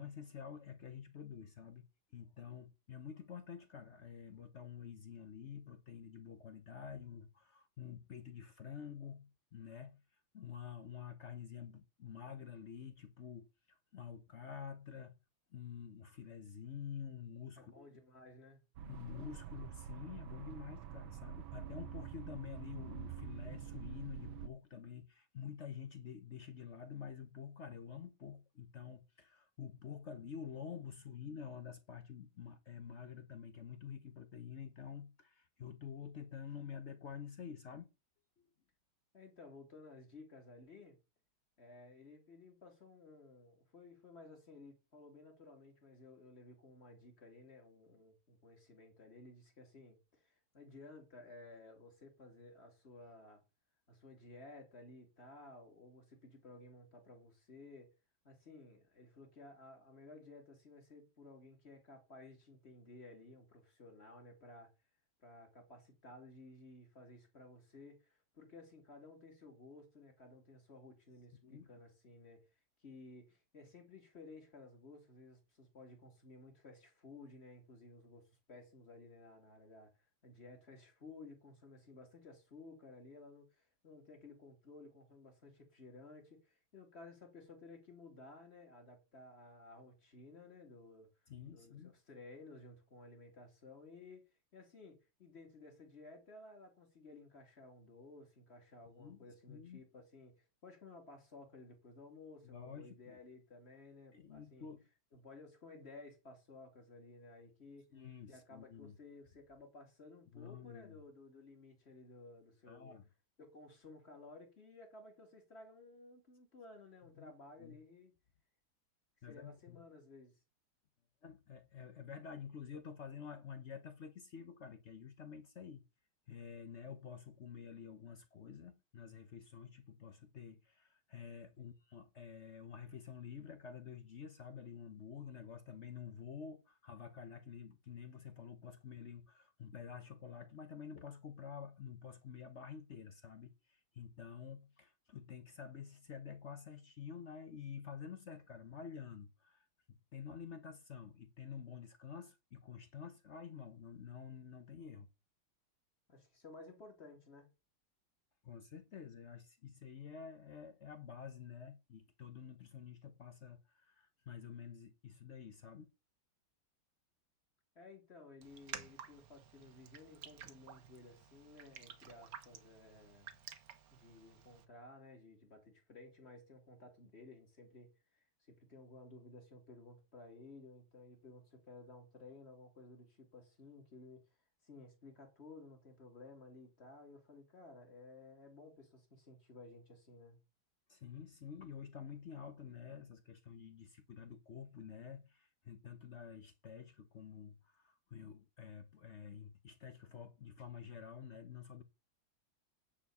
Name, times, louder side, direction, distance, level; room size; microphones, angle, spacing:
voice 1, 0.0-1.9 2.1-10.0 10.3-15.2 15.5-17.9 18.9-37.9 38.4-38.5 71.4-71.7 91.3-91.9 99.0-99.8 102.4-103.2 104.1-104.8 107.9-109.0 110.3-111.0 112.7-113.1 117.1-117.3 117.6-117.8 119.2-119.8 121.2-125.8 126.3-155.1 158.4-165.9 190.9-201.8, left 7 dB, 60° left, 0.7 m, -49 dB
voice 2, 17.6-18.6 39.1-41.0 41.6-53.4 53.9-57.9 58.2-64.7 65.2-72.5 72.8-79.9 80.2-91.1 91.5-94.2 94.5-104.7 105.1-107.9 108.3-113.0 113.4-118.1 119.3-120.4 131.6-131.7 156.1-157.5 167.7-173.3 173.9-184.2 184.6-190.4, left 2 dB, 30° left, 2.6 m, -56 dB
sound 1, 18.8-24.5, right 10 dB, 75° right, 1.5 m, -47 dB
Raindrop, 168.4-174.6, right 8 dB, 60° right, 1.5 m, -53 dB
10.0 x 4.4 x 6.9 m
omnidirectional pair, 2.3 m